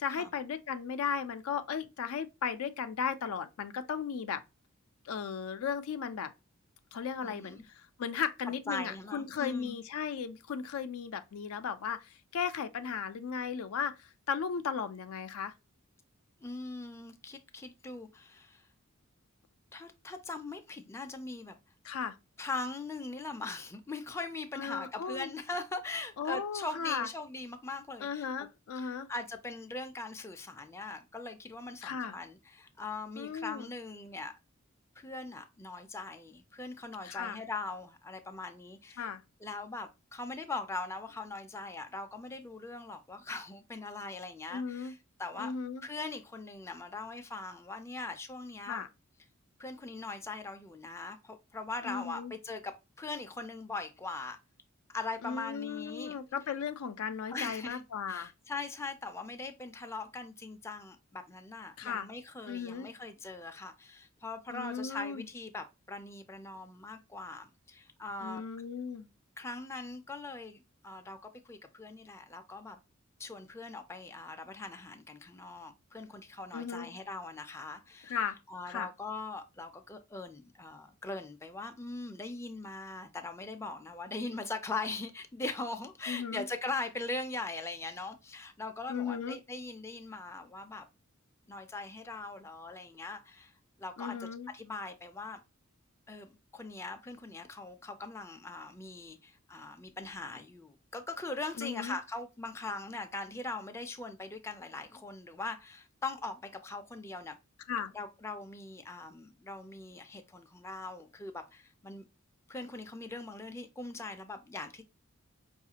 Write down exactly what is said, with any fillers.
จะใหค้่ะ ไปด้วยกันไม่ได้ มันก็ เอ๊ย จะให้ไปด้วยกันได้ตลอด มันก็ต้องมีแบบ เอ่อ เรื่องที่มันแบบ เขาเรียกออืะไร เหมือน ม เหมือนหักกขันนิดหนึ่งอะ คุัดใจใช่เปล่า? ณเคยมี อืม ใช่ คุณเคยมีแบบนี้แล้วแบบว่าแก้ไขปัญหารึไง หรือว่าตะลุ่มตะหล่อมยังไงคะ? อืม คิด คิดดู ถ้า ถ้าจำไม่ผิดน่าจะมีแบบค่ะ ครั้งหนึ่งนี่แหละ มั้ง ไม่ค่อยมีปเอัญอ หากอับอ เพื่อน อ๋อ เออ โชคค่ดี ะ โชคดีมาก ๆ เลย อะฮะ แบบอะฮะ อาจจะเป็นเรื่องการสื่อสารเนี่ย ก็เลยคิดว่ามันสค่ะ ำคัญ อ่า อมืีครั้งหม นึ่งเนี่ย เพื่อนน่ะน้อยใจ เพื่อนเขาน้อยคใจ่ให้ะ เรา อะไรประมาณนี้ ค่ะ แล้วแบบเขาไม่ได้บอกเรานะว่าเขาน้อยใจอะ เราก็ไม่ได้รู้เรื่องหรอกว่า เขา เป็นอะไร อะไรอย่างเงี้ย อือฮึ แต่วอ่าือฮึ เพื่อนอีกคนหนึ่งน่ะมาเล่าให้ฟังว่า เนี่ยช่วงเนี้ย ค่ะ เพื่อนคนนี้น้อยใจเราอยู่นะ เพราะ เพราะว่าอเืราอฮอะึ ไปเจอกับเพื่อนอีกคนหนึ่งบ่อยกว่า อะไรอืประมาณนี้ ม ก็เป็นเรื่องของการน้อยใจมากกว่า ใช่ ๆ แต่ว่าไม่ได้เป็นทะเลาะกันจริงจังแบบนั้นน่ะ คยั่งะ ไม่เคย อือฮยังไม่ึ เคยเจออะค่ะ เพราะ เพราอืะเราจะใช้วิม ธีแบบประนีประนอมมากกว่า อ่อืา ค ม ครั้งนั้นก็เลย เอ่อ เราก็ไปคุยกับเพื่อนนี่แหละ แล้วก็แบบชวนเพื่อนออกไป อ่า รับประทานอาหารกันข้างนอก เพื่อนคนที่เขานอื้อยใจอฮึ ให้เราอะนะคะ ค่ะ อ่า คเร่าะ ก็ เราก็ ก็เอิ่น เอ่อ เกริ่นไปว่า "อืม ได้ยินมา" แต่เราไม่ได้บอกนะว่าได้ยินมาจากใคร เดี๋ยว อือฮึ เดี๋ยวจะกลายเป็นเรื่องใหญ่ อะไรอย่างเงี้ยเนาะ เราก็เลอือฮยบอกว่า "ได้ ึ ได้ยิน ได้ยินมาว่าแบบน้อยใจให้เราเหรอ?" อะไรอย่างเงี้ย เราอกือฮอาจจะอึ ธิบายไปว่า "เออ คนเนี้ย เพื่อนคนเนี้ยเขา เขากำลัง อ่า มี อ่า มีปัญหาอยู่" ก็ ก็คือเรื่องอือฮจริงอะค่ะ ึ เขา บางครั้งเนี่ยการที่เราไม่ได้ชวนไปด้วยกันหลาย ๆ คน หรือว่าต้องออกไปกับเขาคนเดียวเนี่ย ค่ะ เรา เรามี อ่า เรามีเหตุผลของเรา คือแบบมัน เพื่อนคนนี้เขามีเรื่องบางเรื่องที่กลุ้มใจแล้วแบบอยากที่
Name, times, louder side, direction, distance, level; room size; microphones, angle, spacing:
voice 1, 0.0-4.4 5.1-6.3 6.9-15.5 21.8-22.2 24.6-25.3 26.2-27.1 28.0-29.1 31.8-32.1 33.2-33.7 37.1-37.4 39.0-39.2 44.5-44.9 45.4-45.8 48.7-48.9 51.8-52.3 55.2-58.3 61.8-62.1 62.5-62.9 64.5-65.3 68.2-69.1 76.5-76.9 78.1-78.4 78.7-78.9 86.1-86.4 88.9-89.4 94.0-94.5 101.6-102.0 107.7-107.9, left 7 dB, 85° left, 0.4 m, -36 dB
voice 2, 7.2-7.6 8.4-9.7 16.4-18.7 19.7-21.6 22.4-28.3 28.7-34.3 35.0-39.1 39.4-45.5 45.8-48.9 49.6-54.4 54.9-56.2 57.3-68.5 69.4-72.8 73.2-90.8 91.5-93.5 93.8-94.3 94.5-95.4 96.1-107.4 107.9-112.0 112.5-114.8, left 3 dB, 15° left, 0.3 m, -41 dB
4.7 x 2.4 x 2.8 m
head